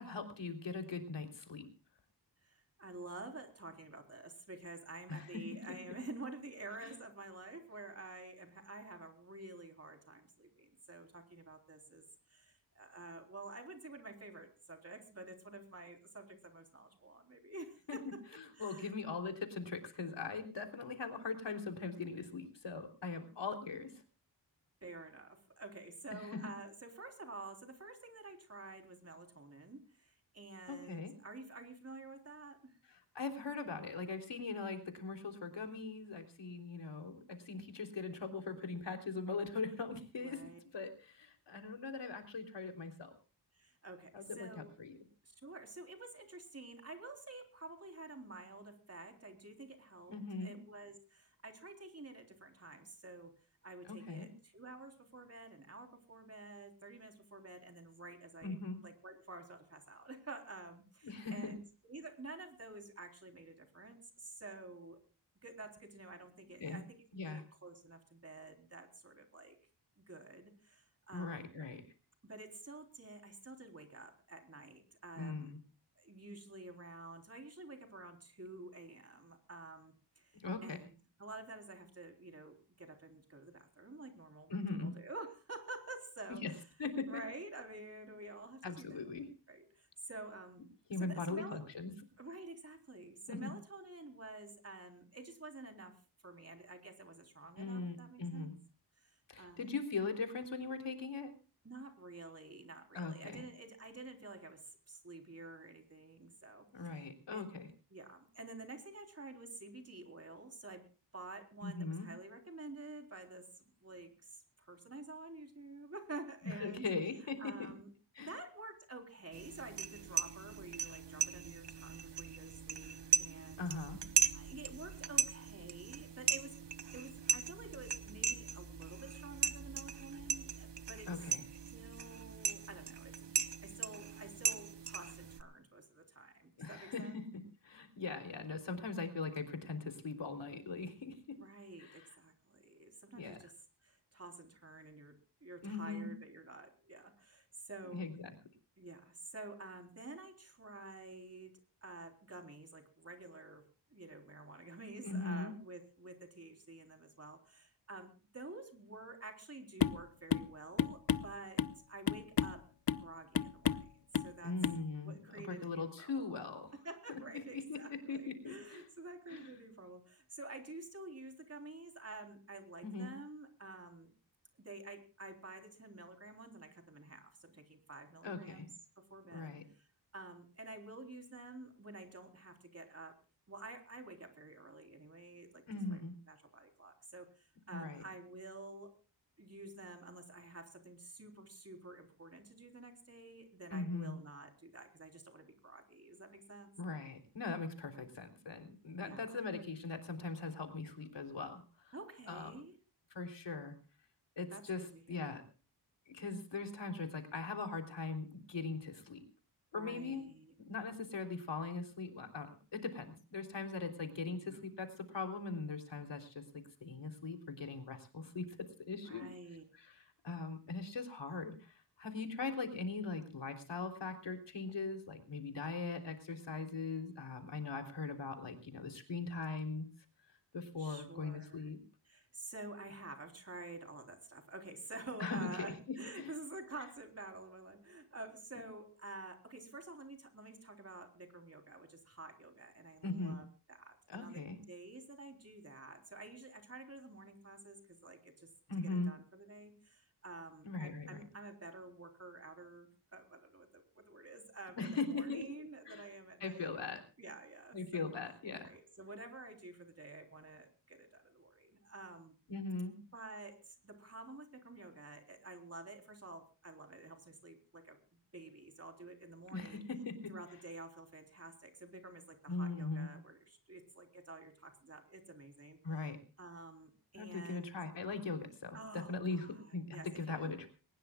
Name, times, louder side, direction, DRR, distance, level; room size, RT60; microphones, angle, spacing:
voice 1, 0.0-1.7 5.1-5.4 17.9-18.0 18.4-23.9 26.3-26.4 30.7-31.1 33.2-40.4 40.7-43.1 44.1-45.0 50.1-50.5 53.9-54.3 58.4-58.8 61.0-61.5 66.6-66.8 67.1-67.4 71.1-71.8 75.2-75.6 80.4-80.8 84.5-84.9 86.4-86.5 86.8-87.1 88.6-89.2 90.9-91.9 93.3-93.5 97.6-98.6 99.3-101.3 102.9-103.4 106.7-107.7 111.6-112.1 116.4-117.7 118.2-118.3 123.6-124.0 131.1-131.4 136.6-137.1 137.6-141.4 141.8-142.0 143.2-143.4 145.6-146.1 147.9-148.1 155.0-155.5 164.4-166.7 167.5-168.8 169.3-169.5 172.8-173.1 178.2-178.7 179.3-179.6 185.7-186.1 187.7-188.0 193.7-194.2 196.8-201.6 202.3-202.5 203.2-203.7 204.4-205.4 206.1-209.2 209.7-210.2 210.6-219.3 220.2-229.9 230.5-231.8 235.2-235.7 236.2-236.3 243.0-243.4 244.1-244.6 248.7-249.1 250.6-251.2 254.8-256.0 256.4-257.0 257.7-258.7 262.5-263.0 269.5-270.3 272.5-273.1 275.8-276.2 277.1-280.7, left 4 dB, 90° left, 5 dB, 3.5 m, -40 dB
voice 2, 2.4-12.0 12.3-18.2 18.5-18.9 24.8-32.7 40.2-40.6 43.5-44.7 45.2-53.3 53.6-58.6 58.8-65.0 65.4-67.0 67.3-69.6 70.0-71.6 72.2-75.5 76.0-84.5 84.8-86.7 87.1-89.1 89.5-90.7 91.0-91.6 92.2-96.0 96.2-98.5 99.0-99.7 101.6-107.5 107.9-110.9 111.1-113.5 113.8-116.9 117.4-117.9 118.2-123.6 124.3-126.6 126.9-131.1 131.7-137.2 141.4-143.5 143.8-148.1 148.8-153.6 153.9-162.7 163.0-163.9 164.1-164.6 165.0-166.3 166.8-174.1 174.6-178.7 179.0-179.9 180.1-183.2 183.5-185.6 185.9-186.0 186.3-188.9 189.4-196.7 199.0-199.4 201.9-202.7 204.5-205.3 209.8-210.5 214.2-214.7 219.0-219.6 230.8-231.7 232.1-248.5 248.8-256.8 257.2-258.1 258.6-262.3 263.1-268.0 268.3-269.8 270.3-275.8 276.4-277.8 278.7-280.6, right 2 dB, 35° right, 5 dB, 3.7 m, -50 dB
tea stir, 119.3-135.4, right 6 dB, 75° right, 1.2 m, -38 dB
sound 1, 159.8-160.0 160.3-160.5 160.8-161.8 162.1-162.6 162.9-163.1 163.3-163.9 164.1-164.3 164.6-164.8, left 8 dB, 60° left, 0.7 m, -32 dB
22.0 x 20.0 x 2.4 m, 0.36 s
wide cardioid pair, 125°, 41 cm